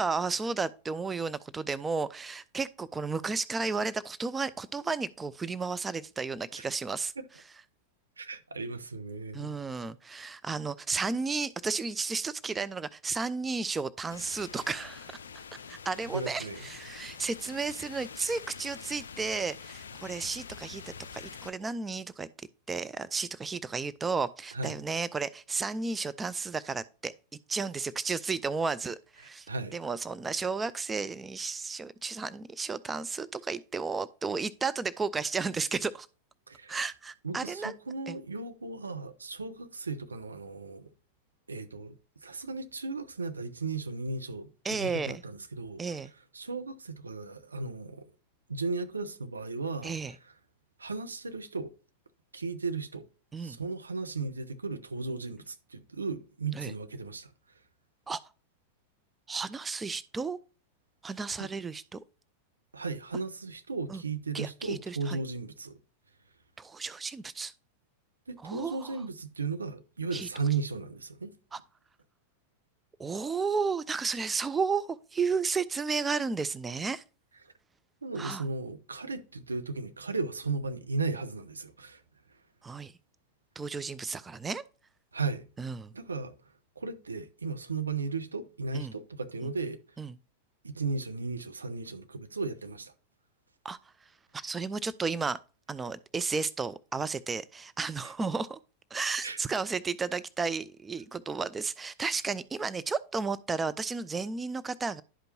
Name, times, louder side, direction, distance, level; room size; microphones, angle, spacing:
voice 1, 0.0-7.1 9.3-15.1 15.5-27.1 27.5-36.1 36.7-37.8 38.1-38.2 44.6-45.2 45.8-46.1 49.8-50.2 53.3-53.6 56.5-56.7 58.1-58.2 59.3-60.4 61.0-62.0 63.9-64.0 64.3-65.2 66.6-67.5 68.4-68.9 70.1-70.3 71.5-71.6 73.0-77.0 78.2-78.4 82.6-82.9 83.6-84.6 85.6-85.9 88.7-88.9 90.0-90.1 93.6-93.8 94.3-95.4 95.7-98.6 98.9-105.0, right 4 dB, 15° right, 0.4 m, -33 dB
voice 2, 8.2-9.5 16.1-16.7 24.5-24.7 29.5-29.8 36.5-36.8 37.2-40.9 41.5-42.0 42.2-45.8 46.3-48.1 48.5-49.9 50.8-51.7 52.3-53.1 53.4-57.3 61.4-61.5 62.7-65.8 68.3-71.3 78.0-82.0 85.1-85.5 85.9-86.3 86.8-89.8 90.6-92.9 99.2-99.4, right 4 dB, 75° right, 0.7 m, -35 dB
sound 1, 14.1-21.5, left 6 dB, 70° left, 0.4 m, -46 dB
11.0 x 5.2 x 2.7 m
figure-of-eight pair, 90°, 0 cm